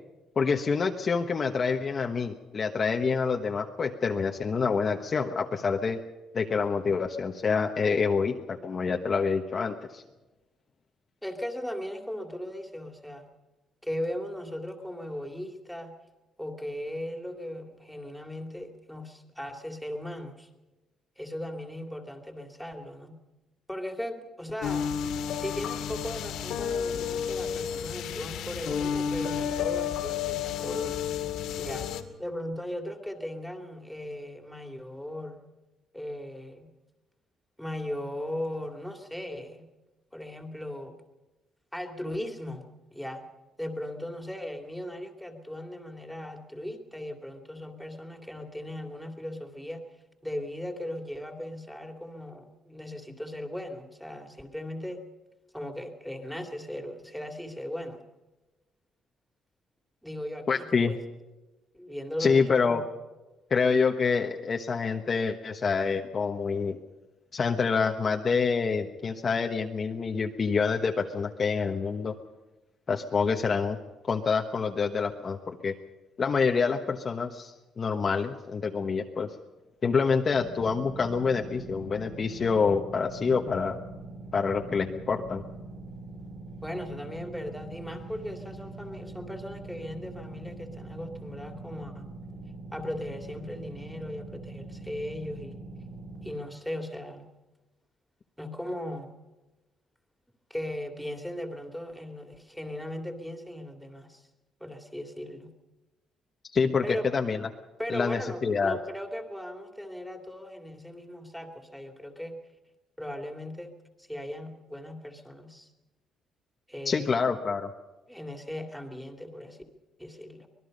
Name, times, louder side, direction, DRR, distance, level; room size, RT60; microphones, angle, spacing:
voice 1, 0.3-6.0 6.3-10.0 60.5-60.9 62.2-62.8 63.5-66.8 67.3-72.1 72.9-73.8 74.1-75.7 76.2-79.3 79.8-83.8 84.3-85.4 106.5-106.8 107.1-107.5 107.9-108.8 116.8-117.7, left 5 dB, 30° left, 3 dB, 1.2 m, -27 dB
voice 2, 11.2-13.3 13.8-15.9 16.4-20.5 21.2-23.2 23.7-25.0 25.3-31.1 31.6-31.9 32.2-35.4 35.9-36.7 37.6-39.6 40.1-41.0 41.7-42.6 42.9-43.2 43.6-49.8 50.2-55.0 55.5-58.0 60.0-61.0 61.7-62.8 86.6-92.1 92.7-95.6 96.2-97.3 98.4-99.1 100.5-104.2 104.6-105.5 106.8-107.1 107.8-112.4 113.0-113.7 114.0-115.7 116.7-117.2 118.1-119.6 120.0-120.5, left 1 dB, ahead, 4 dB, 2.5 m, -38 dB
sound 1, 24.6-32.0, left 8 dB, 85° left, 2.1 m, -31 dB
sound 2, 80.3-96.3, right 2 dB, 40° right, 5.6 m, -43 dB
25.0 x 20.0 x 5.3 m, 1.1 s
cardioid pair, 150°, 0 cm